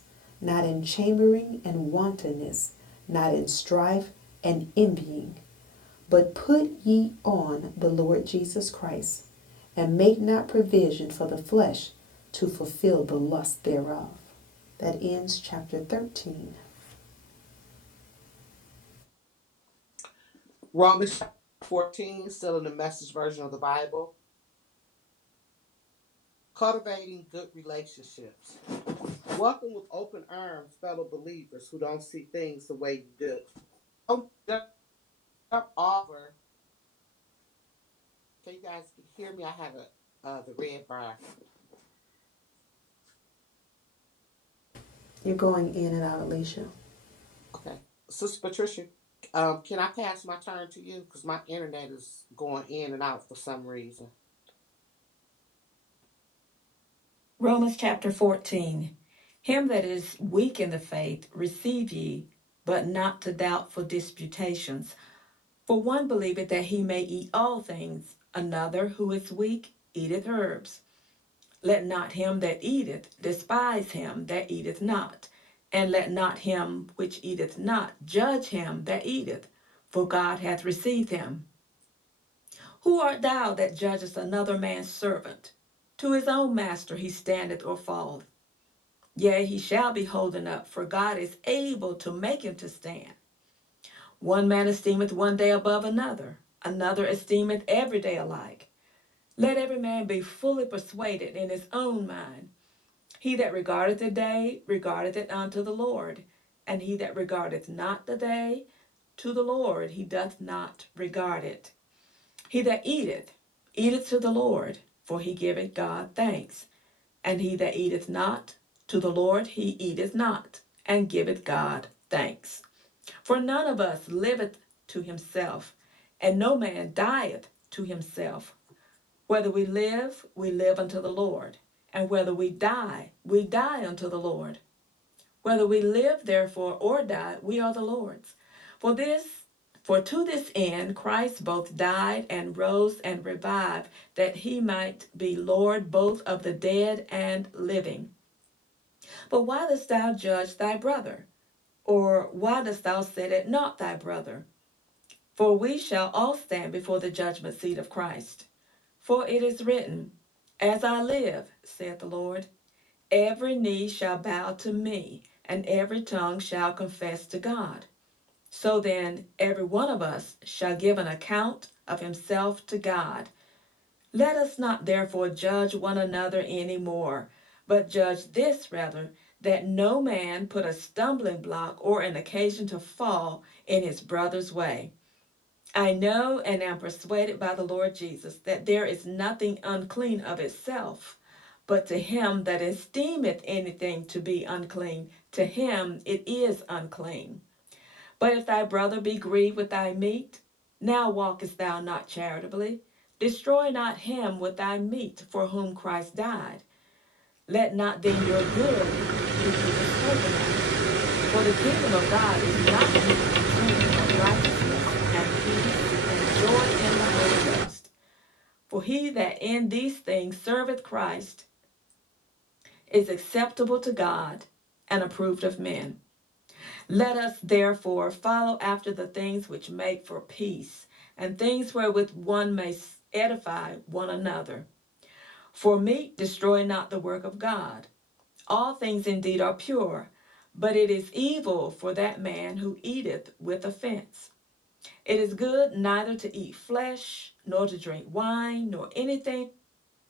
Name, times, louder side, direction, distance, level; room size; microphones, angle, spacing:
voice 1, 0.4-2.5 3.1-4.0 4.4-5.3 6.1-9.0 9.8-11.9 12.3-14.1 14.8-16.5 45.2-46.7, left 3 dB, 50° left, 0.7 m, -25 dB
voice 2, 20.7-21.3 21.6-24.1 26.6-33.4 34.1-34.6 35.5-36.3 38.5-38.8 39.2-39.9 40.2-41.3 47.6-47.8 48.1-48.9 49.3-54.1, left 3 dB, 25° left, 0.3 m, -32 dB
voice 3, 57.4-58.9 59.4-62.2 62.7-65.2 65.7-68.0 68.3-69.6 69.9-70.8 71.6-75.1 75.7-79.4 79.9-81.4 82.5-85.3 86.0-88.2 89.2-93.0 93.8-96.3 96.6-98.5 99.4-102.4 103.2-106.1 106.7-108.6 109.2-110.7 111.0-111.5 112.5-113.2 113.8-114.8 115.1-116.6 117.2-118.4 118.9-120.4 120.9-121.8 122.1-122.6 123.1-124.5 124.9-125.7 126.2-127.4 127.7-128.5 129.3-131.5 131.9-134.5 135.4-138.2 138.5-139.4 139.8-148.1 149.0-151.1 151.9-154.4 155.4-158.3 159.0-160.1 160.6-162.4 163.1-165.1 165.5-167.8 168.5-171.5 171.9-173.2 174.1-177.2 177.7-179.1 179.4-184.9 185.7-195.0 195.3-197.4 197.8-200.2 200.8-202.7 203.2-206.6 207.5-209.0 209.4-210.6 211.3-217.8 218.7-221.3 222.9-224.4 224.9-225.9 226.5-234.6 235.1-237.8 238.5-240.1 240.5-244.3 244.8-249.4, left 1 dB, 5° right, 0.8 m, -28 dB
PIrate Ship at Bay w.out Seagulls, 208.0-217.7, right 4 dB, 70° right, 0.5 m, -25 dB
3.1 x 2.2 x 3.1 m
head